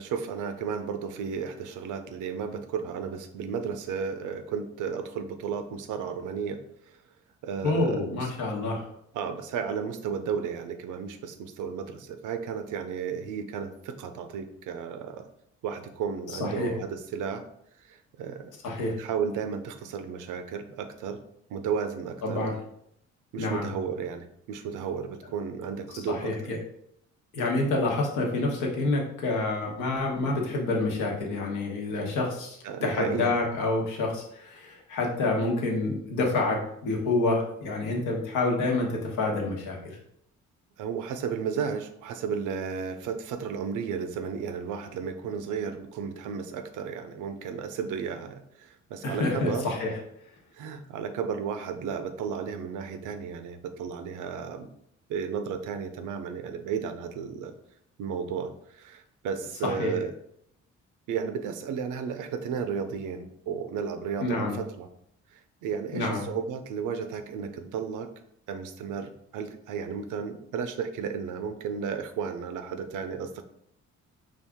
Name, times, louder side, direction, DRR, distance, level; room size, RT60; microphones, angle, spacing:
voice 1, 0.0-7.0 7.4-8.3 9.1-15.3 15.6-17.5 17.8-18.5 19.0-21.2 21.5-22.4 23.3-26.3 32.6-33.3 40.8-49.7 50.5-54.7 55.1-57.5 58.0-60.1 61.1-64.9 65.3-68.1 68.5-73.4, right 6 dB, 80° right, 8 dB, 0.6 m, -33 dB
voice 2, 7.6-8.9 16.3-16.7 18.6-19.0 22.2-22.5 23.4-23.7 25.9-26.6 27.3-40.0 49.0-50.0 59.6-60.0 64.2-64.5 65.9-66.3, left 2 dB, 85° left, 0 dB, 1.0 m, -28 dB
4.6 x 2.5 x 3.5 m, 0.73 s
cardioid pair, 90°, 30 cm